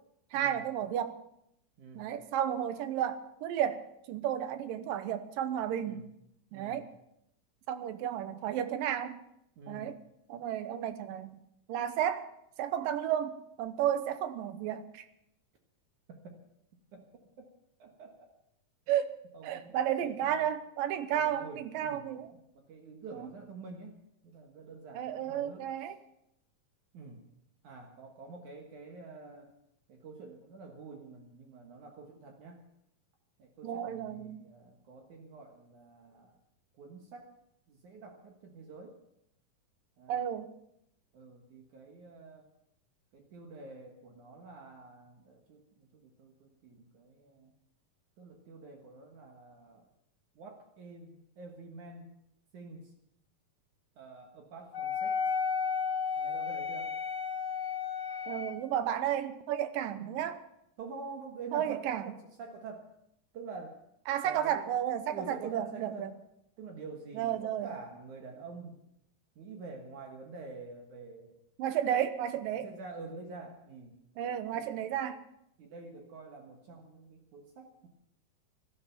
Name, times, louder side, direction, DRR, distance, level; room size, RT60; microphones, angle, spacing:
voice 1, 0.3-1.2 2.0-6.1 6.5-6.9 7.7-9.2 9.7-10.0 10.3-11.4 11.7-12.3 12.6-15.1 18.9-22.3 23.1-23.3 24.9-26.0 33.6-34.4 40.1-40.5 58.3-60.4 61.5-62.1 64.1-66.1 67.1-67.7 71.6-72.7 74.2-75.2, right 10 dB, 85° right, 11 dB, 2.6 m, -33 dB
voice 2, 1.8-2.1 5.8-6.1 6.5-6.8 9.6-9.9 16.1-16.4 16.9-17.1 17.4-17.5 17.8-18.4 19.3-19.8 20.0-20.5 21.1-22.1 22.5-25.7 26.9-27.2 27.6-29.5 29.9-32.6 33.4-36.4 36.8-37.3 37.7-39.0 40.0-40.2 41.1-42.5 43.1-47.5 48.2-49.9 50.4-52.1 52.5-52.9 54.0-55.2 56.2-57.0 60.0-60.1 60.8-62.9 63.3-63.8 64.2-64.8 65.1-66.1 66.6-68.8 69.4-71.4 72.6-73.9 74.2-74.7 75.6-77.9, right 4 dB, 65° right, 2 dB, 2.8 m, -47 dB
Wind instrument woodwind instrument, 54.7-58.7, left 6 dB, 55° left, 1.5 m, -33 dB
18.5 x 13.0 x 5.8 m, 0.77 s
omnidirectional pair, 3.9 m